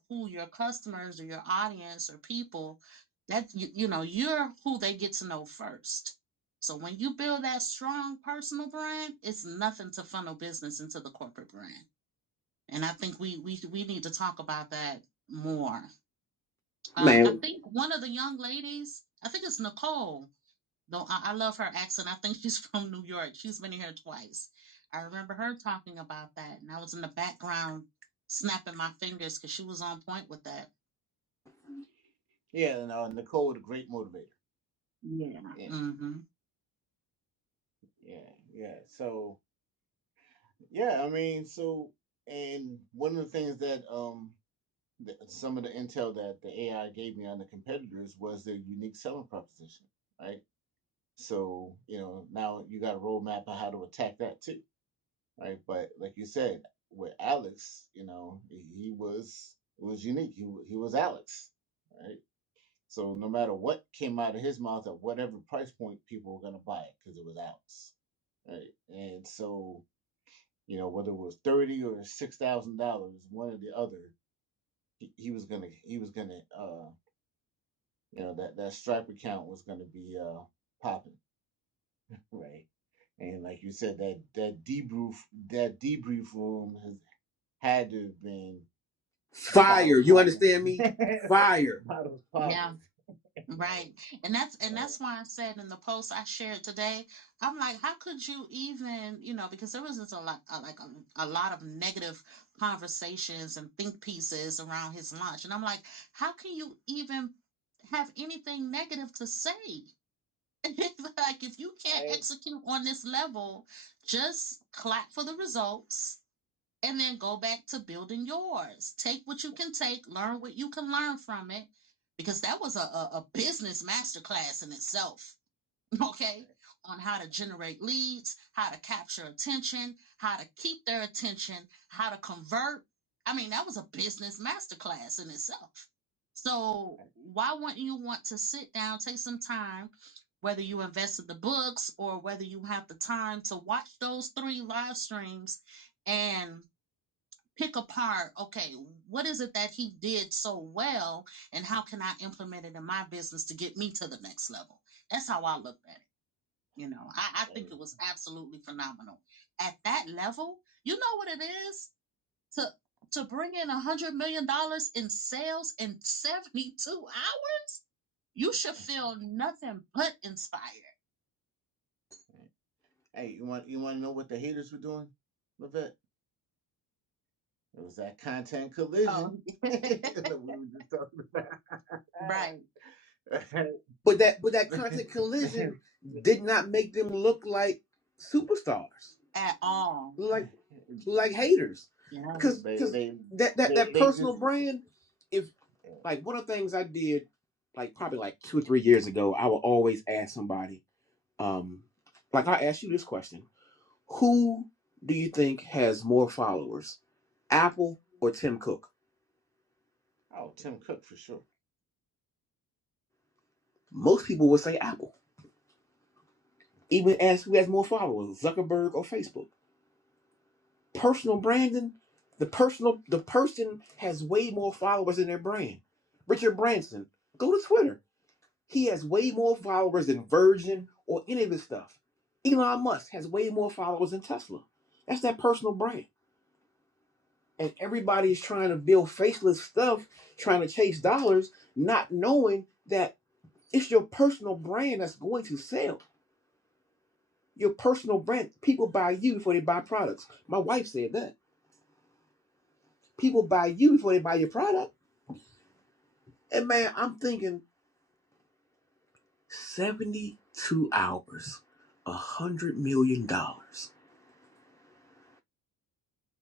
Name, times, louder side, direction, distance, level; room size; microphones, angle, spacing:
voice 1, 0.0-3.0 3.3-6.0 6.6-11.8 12.7-15.0 15.3-15.9 16.9-20.3 20.9-27.8 28.3-30.7 35.0-36.2 92.4-92.7 93.5-107.3 107.8-109.8 110.6-116.1 116.8-121.7 122.2-125.3 125.9-129.9 130.2-132.8 133.3-135.8 136.4-146.6 147.6-154.6 154.9-156.0 156.8-160.6 160.8-161.9 162.5-162.7 163.1-167.8 168.4-170.9 179.1-179.4 179.6-179.7 182.2-182.6 189.3-190.2 192.1-192.5, right 5 dB, 35° right, 0.8 m, -35 dB
voice 2, 17.0-17.4 31.7-31.8 89.3-90.8 91.3-91.8 184.1-185.7 186.2-187.7 188.2-189.1 190.2-190.4 191.1-191.8 192.4-192.9 193.3-194.8 195.3-195.5 196.0-197.2 197.8-200.8 201.4-201.8 202.3-203.4 204.1-204.6 205.0-206.9 207.5-207.9 208.2-208.8 213.9-215.1 216.9-219.4 220.9-221.9 222.4-225.8 226.3-227.0 227.4-227.9 228.7-231.9 232.4-234.6 235.1-236.0 237.6-241.5 241.8-243.1 243.7-246.0 247.6-250.2 250.5-251.3 253.2-254.9 255.3-255.4 256.5-257.6 259.5-261.6 262.1-263.9, left 1 dB, 10° left, 0.3 m, -26 dB
voice 3, 32.5-34.3 35.5-35.7 38.0-39.3 40.7-41.9 42.3-44.3 45.0-49.8 50.2-50.4 51.2-54.6 55.4-56.6 56.9-59.5 59.8-61.5 61.9-62.2 62.9-67.9 68.5-69.8 70.3-70.4 70.7-74.1 75.2-76.9 78.1-80.5 80.8-81.1 82.1-82.6 83.2-87.0 87.6-88.6 89.7-91.5 91.9-92.7 93.6-93.8 94.7-94.9 111.9-112.2 157.5-157.7 172.3-172.5 173.1-175.1 175.6-175.9 177.8-179.3 179.7-182.5 183.0-183.8 184.7-185.0 185.4-185.8 186.1-186.2 190.3-191.0 192.3-193.3 193.6-194.3 195.8-196.0 210.3-211.4, right 6 dB, 65° right, 0.8 m, -35 dB
2.8 x 2.2 x 3.3 m
cardioid pair, 110°, 39 cm